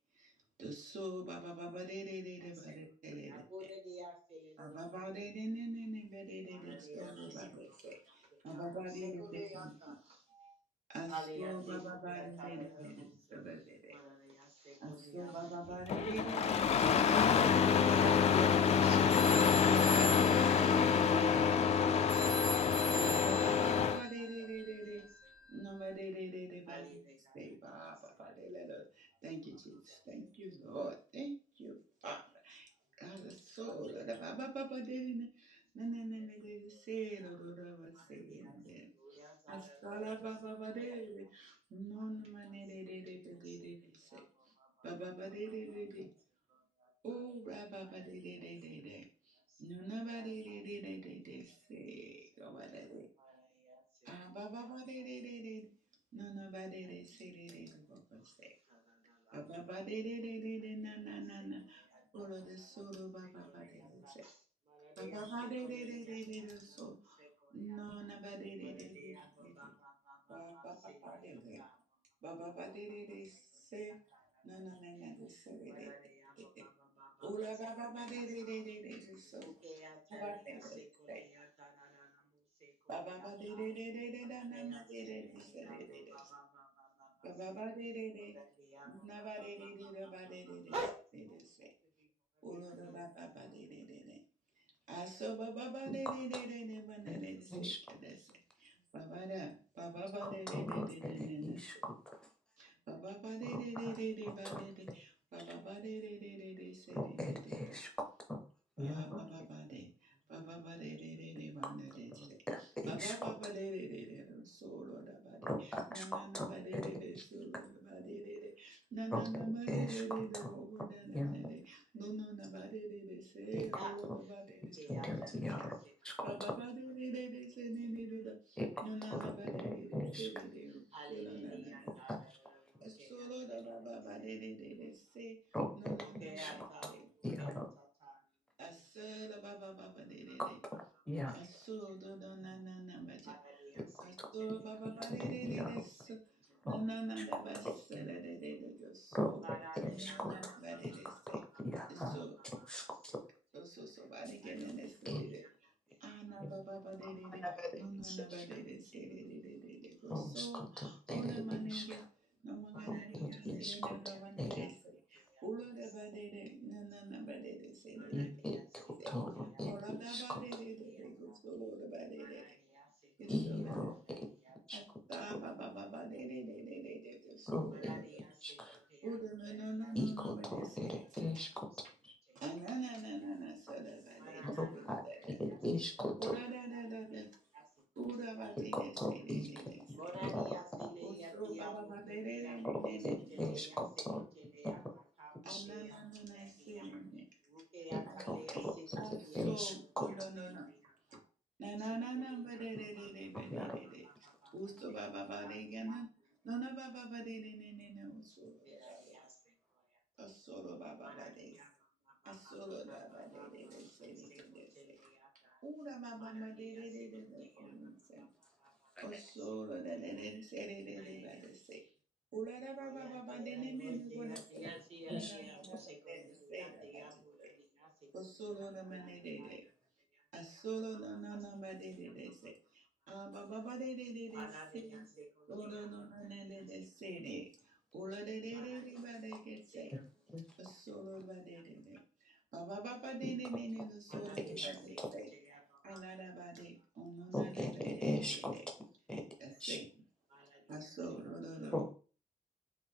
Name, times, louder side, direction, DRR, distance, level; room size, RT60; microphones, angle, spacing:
voice 1, 0.6-3.4 4.6-10.0 10.9-14.0 14.8-18.0 19.3-22.6 22.9-25.1 25.5-27.0 27.3-32.7 33.0-39.2 39.5-44.5 44.8-46.1 47.0-53.1 54.0-55.7 56.1-58.5 59.3-61.9 62.1-64.2 65.0-67.2 67.5-69.7 70.3-70.7 71.0-71.6 72.2-73.9 74.4-75.9 76.4-76.5 77.2-79.6 80.1-80.8 81.1-81.2 82.9-86.3 87.2-88.4 88.8-90.8 91.1-91.7 92.4-94.2 94.9-101.8 102.6-107.8 108.8-125.7 126.2-131.9 132.8-135.4 135.7-137.1 138.6-140.6 141.3-143.6 144.0-146.2 146.6-149.4 149.8-151.4 151.9-152.4 153.5-155.7 156.0-157.4 157.8-162.0 162.4-168.4 169.0-169.1 169.6-172.6 173.2-173.9 174.7-178.2 179.0-181.2 182.3-184.4 184.7-185.3 186.2-187.4 187.9-190.0 191.0-193.6 194.1-194.2 195.4-197.2 198.1-198.7 198.9-200.7 201.6-204.1 204.5-206.1 206.4-209.2 210.2-211.6 212.2-215.1 215.6-218.3 219.0-221.8 222.3-224.7 225.1-227.5 228.1-229.6 230.3-234.5 234.8-239.9 240.6-245.3 245.8-248.7 249.4-249.9 250.7-251.8, right 2 dB, 75° right, 0 dB, 1.4 m, -46 dB
voice 2, 3.2-4.8 6.5-7.4 8.5-10.6 11.1-13.4 13.9-16.0 17.4-20.1 21.9-23.7 24.2-24.3 24.8-25.0 26.7-27.4 27.7-27.8 33.6-33.7 36.7-36.8 37.9-38.5 38.9-40.2 40.8-41.0 42.8-43.7 44.1-44.9 45.4-45.8 46.5-47.2 47.8-48.1 49.5-49.6 50.1-50.6 53.2-54.1 54.6-55.1 58.7-59.4 61.9-62.5 62.7-62.8 63.4-64.4 64.7-66.6 67.2-67.5 68.6-71.8 74.1-74.2 74.5-74.6 74.9-77.3 78.1-78.5 79.3-82.2 82.6-82.7 83.2-83.7 84.3-85.8 86.1-87.3 88.3-90.9 91.3-91.4 92.0-92.1 92.5-93.0 123.7-123.9 124.8-125.9 130.9-133.3 135.9-137.0 137.4-138.2 140.3-140.4 141.3-141.4 143.3-144.1 144.4-144.5 145.0-145.1 149.4-151.6 151.9-152.2 152.6-152.9 154.4-154.7 155.3-155.5 155.9-156.1 162.7-163.7 164.1-164.7 165.3-165.4 168.0-169.7 170.3-170.4 170.9-171.4 172.2-173.1 173.6-174.2 174.4-174.6 177.7-179.2 179.5-179.6 179.8-179.9 180.6-180.9 181.2-181.8 182.3-182.4 182.8-182.9 184.2-184.9 185.1-185.6 186.7-186.8 187.1-187.3 187.5-187.6 188.4-188.5 189.9-191.7 192.1-192.6 192.9-194.0 194.3-195.3 195.7-196.0 196.3-196.8 197.5-199.5 200.0-200.2 200.6-201.2 201.9-202.6 203.0-203.1 203.4-204.5 205.4-205.5 205.9-206.0 208.6-209.5 211.0-211.7 212.1-213.8 214.2-215.6 216.2-217.1 217.4-217.7 218.2-218.3 218.6-218.9 220.1-220.2 221.0-221.4 222.8-228.1 228.4-228.5 229.0-229.1 229.4-229.5 230.1-230.2 230.5-230.6 234.3-235.9 236.5-236.6 238.5-239.0 239.7-240.0 240.3-240.4 244.1-245.0 245.3-246.0 247.3-247.4 250.3-250.7, right 1 dB, 50° right, 2 dB, 1.5 m, -53 dB
Engine starting, 15.9-24.0, left 7 dB, 55° left, 0.4 m, -28 dB
sound 1, 18.6-18.7 19.1-25.8, right 1 dB, 25° right, 1.1 m, -42 dB
voice 3, 100.5-101.1 101.4-101.9 107.0-107.9 108.3-108.4 108.8-109.2 112.5-113.1 115.5-116.0 116.3-116.5 119.1-119.2 119.7-120.0 121.1-121.4 123.6-123.7 124.9-125.8 126.0-126.2 128.6-128.7 129.1-129.2 129.6-130.3 132.1-132.2 135.5-135.9 136.4-136.5 137.2-137.7 140.4-140.5 141.1-141.4 145.2-145.7 146.7-146.8 149.1-149.3 149.8-150.1 150.4-150.5 151.0-151.1 151.6-152.2 152.7-152.9 155.1-155.2 156.4-156.5 157.4-157.7 158.0-158.2 160.1-161.4 161.7-161.8 162.9-163.8 164.4-164.6 168.1-169.7 170.1-170.4 173.3-174.2 174.7-174.8 177.5-178.0 178.4-178.8 180.0-181.5 184.4-185.0 185.4-186.3 188.7-189.5 189.9-190.4 193.0-194.3 194.6-194.7 195.5-195.6 197.9-198.0 198.3-198.4 198.6-199.0 199.3-200.1 203.5-203.7 225.1-225.3 240.3-240.4 244.6-244.7 245.0-245.1 247.3-248.6 249.1-249.2 249.6-249.8 251.7-251.9, left 1 dB, 5° left, 2 dB, 0.7 m, -40 dB
4.7 x 3.1 x 3.5 m, 0.38 s
wide cardioid pair, 170°, 13 cm